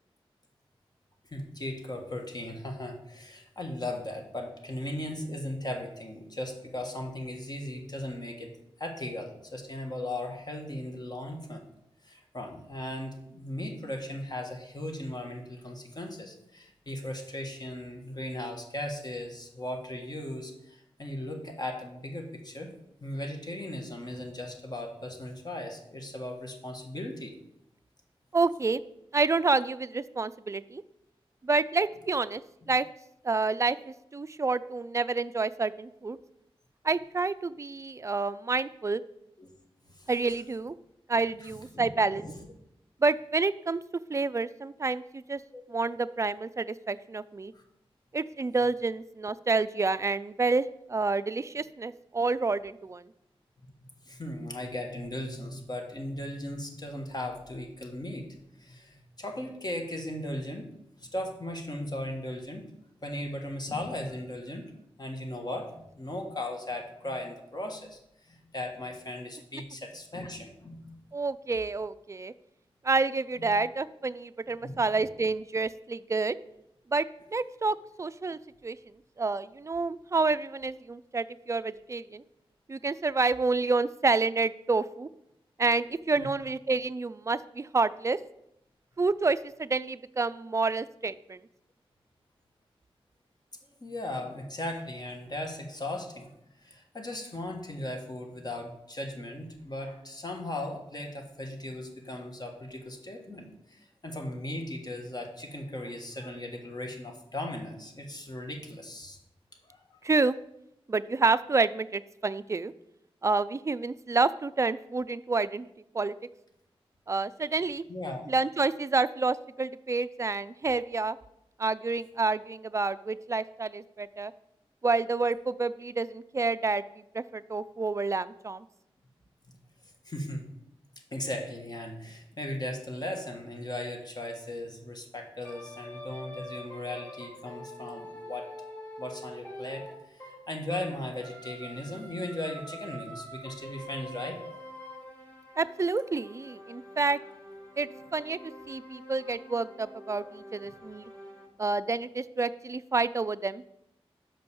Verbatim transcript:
Cheat code protein. I love that, but convenience isn't everything. Just because something is easy doesn't make it ethical, sustainable, or healthy in the long run. Run. And meat production has a huge environmental consequences: deforestation, greenhouse gases, water use. When you look at a bigger picture, vegetarianism isn't just about personal choice; it's about responsibility. Okay, I don't argue with responsibility, but let's be honest, life's, uh, life is too short to never enjoy certain foods. I try to be uh, mindful, I really do. I reduce, I balance. But when it comes to flavor, sometimes you just want the primal satisfaction of meat. Its indulgence, nostalgia, and well, uh, deliciousness all rolled into one. Hmm, I get indulgence, but indulgence doesn't have to equal meat. Chocolate cake is indulgent, stuffed mushrooms are indulgent, paneer butter masala is indulgent, and you know what? No cows had to cry in the process. That, my friend, is peak satisfaction. Okay, okay. I'll give you that. The paneer butter masala is dangerously good. But let's talk social situations. Uh, you know how everyone assumes that if you're vegetarian, you can survive only on salad and tofu. And if you're non-vegetarian, you must be heartless. Food choices suddenly become moral statements. Yeah, exactly, and that's exhausting. I just want to enjoy food without judgment, but somehow a plate of vegetables becomes a political statement. And for meat eaters, that chicken curry is suddenly a declaration of dominance. It's ridiculous. True, but you have to admit it's funny too. Uh, we humans love to turn food into identity politics. Uh, suddenly, Yeah, lunch choices are philosophical debates, and here we are arguing, arguing about which lifestyle is better, while the world probably doesn't care that we prefer tofu over lamb chomps. exactly, and maybe that's the lesson. Enjoy your choices, respect others, and don't assume morality comes from what what's on your plate. I enjoy my vegetarianism. You enjoy your chicken wings. We can still be friends, right? Absolutely. In fact, it's funnier to see people get worked up about each other's meal uh, than it is to actually fight over them.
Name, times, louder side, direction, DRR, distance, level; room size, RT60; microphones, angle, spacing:
voice 1, 1.3-8.5 8.8-11.6 12.0-22.7 23.0-27.3 39.4-39.5 39.9-40.1 41.4-42.4 45.5-45.6 47.5-47.6 54.1-60.7 61.0-62.6 63.0-64.7 65.0-68.0 68.2-71.0 73.4-73.5 74.6-74.8 86.2-86.3 93.8-96.3 96.6-109.2 109.6-110.0 117.9-118.2 130.0-130.4 131.1-138.5 139.0-144.4 149.2-149.3, left 1 dB, 40° left, 3 dB, 1.5 m, -37 dB
voice 2, 28.3-28.8 29.1-30.8 31.4-32.4 32.7-32.9 33.2-36.2 36.8-39.0 40.1-40.7 41.1-42.3 43.0-43.8 44.1-45.4 45.7-47.5 48.1-53.0 71.1-72.3 72.8-76.3 76.9-77.1 77.3-78.8 79.2-82.2 82.7-85.1 85.6-88.2 89.0-91.4 110.0-110.4 110.9-112.7 113.2-115.7 115.9-116.1 117.1-117.8 118.3-121.2 121.6-124.3 124.8-126.8 127.1-128.6 145.6-147.2 147.8-148.4 148.7-151.1 151.6-153.6, right 3 dB, 30° right, 14 dB, 0.3 m, -28 dB
sound 1, 135.4-140.9 141.2-151.5, equal, 20° left, 2.6 m, -46 dB
5.9 x 5.3 x 6.8 m, 0.81 s
wide cardioid pair, 65°, 10 cm